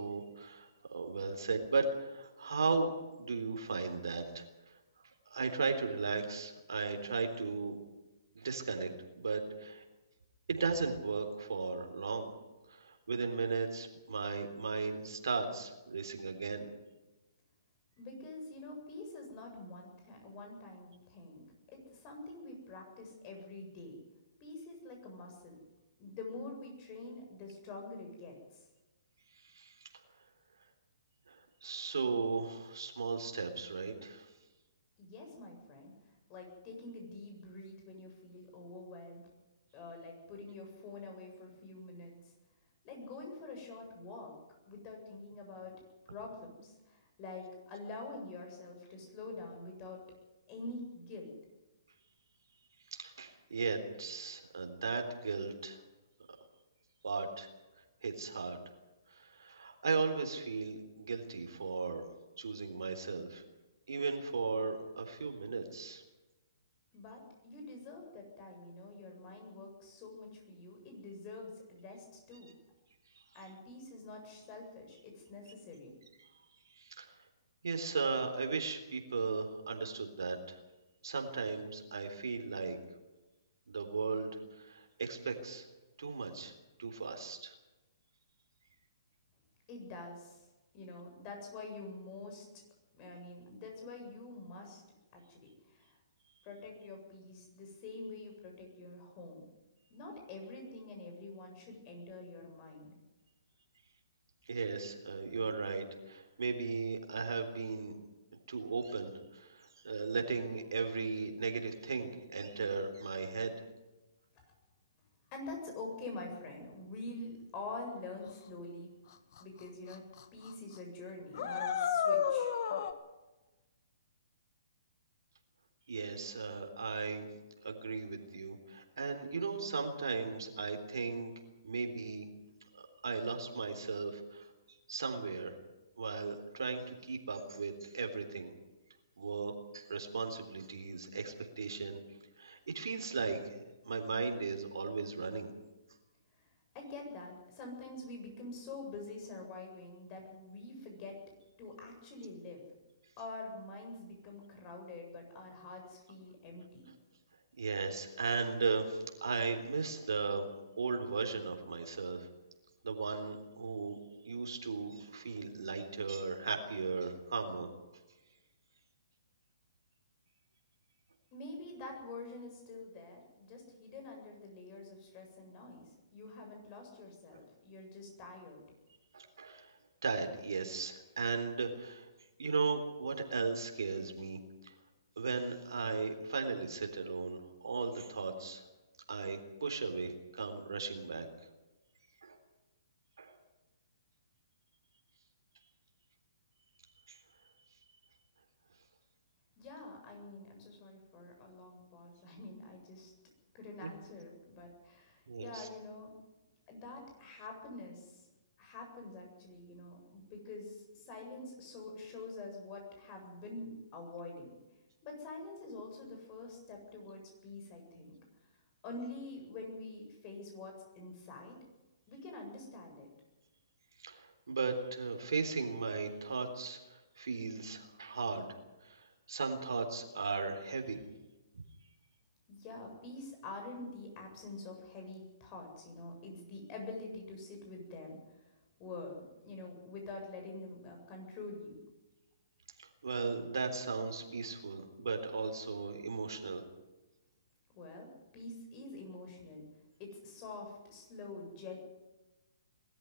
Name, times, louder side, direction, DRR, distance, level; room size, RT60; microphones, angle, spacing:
voice 1, 0.0-2.9 3.2-4.5 5.3-7.8 8.4-8.9 9.2-9.8 10.5-12.3 12.7-16.6 29.5-29.7 31.3-34.3 53.0-55.8 57.0-57.5 58.0-58.6 59.1-62.1 62.4-63.4 63.9-66.0 76.7-77.1 77.6-80.6 81.0-82.8 83.7-85.6 86.0-86.5 86.8-87.5 104.5-108.0 108.5-113.6 125.9-127.3 127.6-131.3 131.6-132.3 132.7-134.5 134.9-135.6 136.0-138.5 139.2-142.0 142.4-145.5 157.6-160.5 160.8-162.3 162.8-164.0 164.2-167.7 179.1-179.7 180.0-182.1 182.4-184.7 185.2-188.6 189.1-191.3 192.2-192.4 193.2-193.4 197.1-197.2 203.8-203.9 205.3-205.7 224.0-228.6 228.8-231.0 243.0-246.6, right 4 dB, 75° right, 4 dB, 3.7 m, -36 dB
voice 2, 18.0-24.0 24.4-25.6 26.0-28.4 35.0-35.9 36.3-39.2 39.7-42.2 42.8-44.3 44.7-45.7 46.1-50.0 50.5-51.3 66.9-72.6 73.3-75.9 89.7-90.4 90.7-92.5 93.0-94.8 95.1-95.9 96.4-99.5 99.9-102.9 115.3-118.9 119.4-120.0 120.3-122.5 146.7-151.2 151.6-152.6 153.2-156.9 171.3-175.8 176.1-178.6 199.6-203.1 203.5-206.1 206.7-208.2 208.6-214.5 215.0-218.1 218.8-221.6 222.1-223.1 232.5-238.2 238.8-241.8 247.7-249.6 250.0-251.8, left 2 dB, 30° left, 3 dB, 7.9 m, -46 dB
sound 1, 119.4-119.5 119.9-120.2 120.5-120.6 121.3-122.9, left 8 dB, 55° left, 1.8 m, -31 dB
21.5 x 13.5 x 9.7 m, 1.1 s
hypercardioid pair, 135°, 2 cm